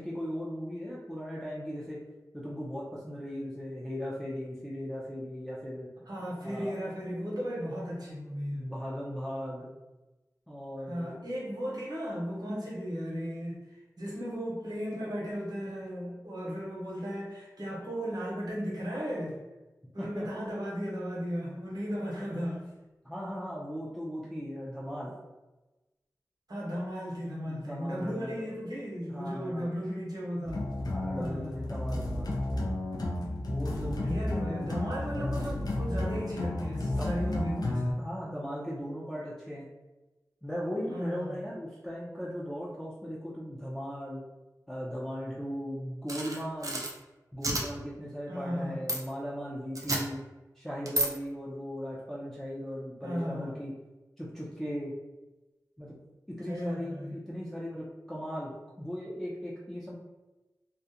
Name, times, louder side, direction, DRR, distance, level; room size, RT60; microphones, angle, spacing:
voice 1, 0.0-2.0 2.3-5.9 6.4-6.8 8.5-9.7 10.5-11.2 20.0-20.3 23.0-25.1 27.4-28.6 29.1-29.7 30.9-32.3 33.4-34.1 36.8-37.3 38.0-39.7 40.4-44.2 44.7-46.8 47.3-50.2 50.6-53.7 54.2-54.9 55.8-55.9 56.3-59.9, equal, 5° left, -7 dB, 0.4 m, -38 dB
voice 2, 6.1-8.6 10.9-13.6 14.0-19.4 19.9-22.7 26.5-30.7 31.2-31.6 33.7-38.0 40.9-41.3 48.3-48.8 53.0-53.6 56.5-57.2, equal, 75° right, -5 dB, 0.8 m, -35 dB
sound 1, 30.4-37.9, left 1 dB, 75° left, 0.4 m, -32 dB
sound 2, 46.1-46.9 47.4-47.6 48.9-49.0 49.8-50.0 50.9-51.1, right 1 dB, 55° right, 0.4 m, -30 dB
2.3 x 2.1 x 2.7 m, 1.1 s
wide cardioid pair, 75°, 7 cm